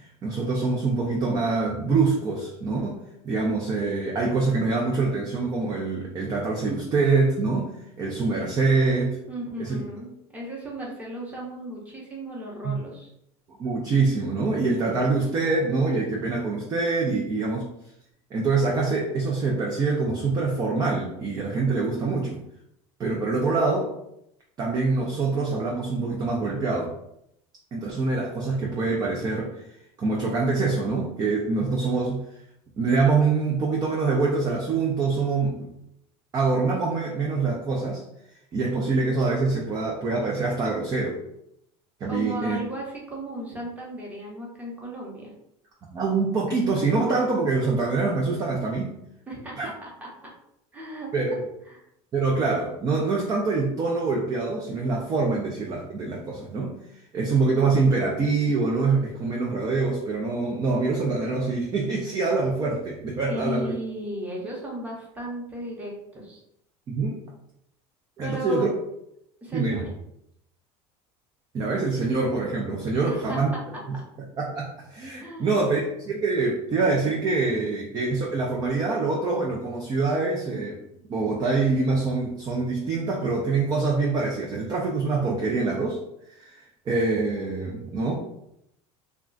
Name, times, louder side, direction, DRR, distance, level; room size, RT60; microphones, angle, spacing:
voice 1, 0.2-3.0 3.2-7.7 8.0-9.2 9.6-9.8 12.6-12.8 13.6-17.7 18.3-22.4 23.0-24.0 24.6-27.0 27.7-29.6 30.0-32.2 32.8-35.7 36.3-38.0 38.5-41.1 42.0-42.6 45.9-48.9 49.6-49.7 51.1-51.5 52.1-56.7 57.1-63.7 66.9-67.2 68.2-68.7 69.5-69.8 71.5-73.5 73.9-74.0 74.4-80.8 81.1-86.0 86.4-86.6 86.9-88.1, right 3 dB, 25° right, -2 dB, 0.4 m, -25 dB
voice 2, 9.3-13.1 42.1-45.3 49.3-49.5 49.8-49.9 50.7-51.4 51.7-51.8 63.3-66.4 68.2-68.7 69.4-69.9 73.0-73.4 73.9-74.0 75.2-75.7, right 1 dB, 10° right, -3 dB, 0.8 m, -35 dB
2.3 x 2.2 x 3.7 m, 0.77 s
cardioid pair, 145°, 14 cm